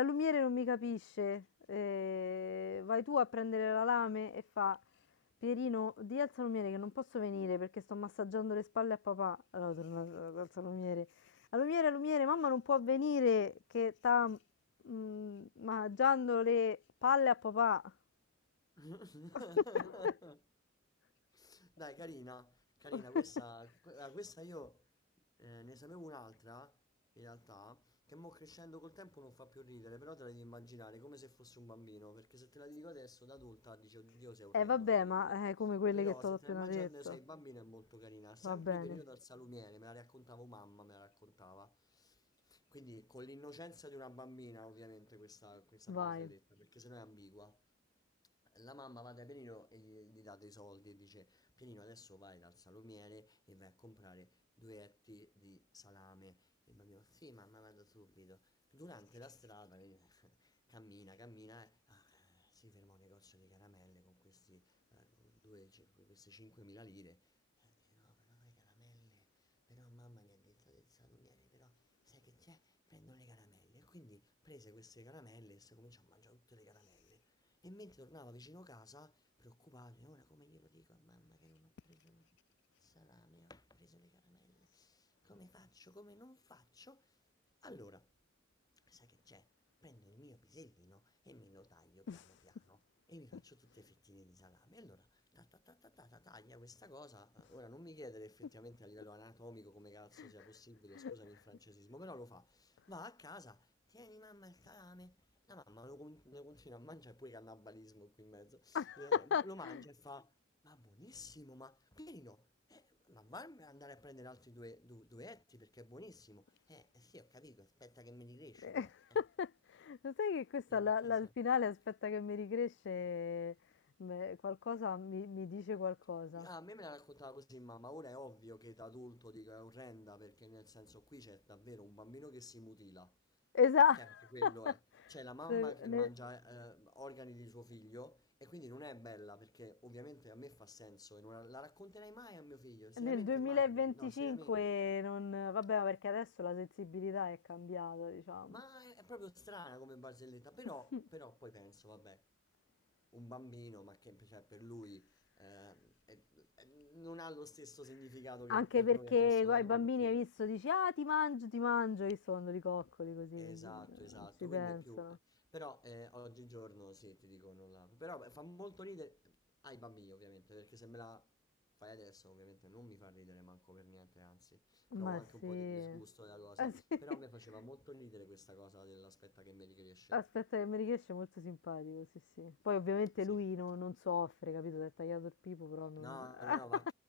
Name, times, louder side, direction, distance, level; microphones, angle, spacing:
voice 1, 0.0-4.8 5.4-14.4 14.8-17.9 19.7-19.8 22.9-23.2 34.5-37.2 38.4-39.0 45.9-46.3 92.1-92.3 100.2-100.3 100.9-101.2 108.7-109.7 118.6-118.9 119.1-123.5 124.0-126.5 133.5-134.2 134.4-134.5 135.5-136.1 143.0-148.5 158.5-163.8 164.4-165.2 174.9-176.0 176.6-177.0 180.1-182.1 182.4-186.1 186.4-186.6, left 6 dB, 65° left, 0.4 m, -35 dB
voice 2, 18.8-20.4 21.3-24.9 25.4-26.8 27.2-35.3 35.9-47.6 48.5-67.3 67.6-69.3 69.7-71.8 72.1-82.3 82.8-87.1 87.6-88.1 88.9-89.5 89.8-92.8 93.1-105.2 105.5-110.3 110.6-118.9 120.7-121.3 126.4-133.2 134.0-134.1 134.3-134.8 135.1-144.5 148.5-152.2 153.1-160.2 163.4-169.4 169.6-171.3 171.8-176.7 177.0-180.2 183.3-183.4 186.0-186.9, left 1 dB, 20° left, 2.4 m, -54 dB
head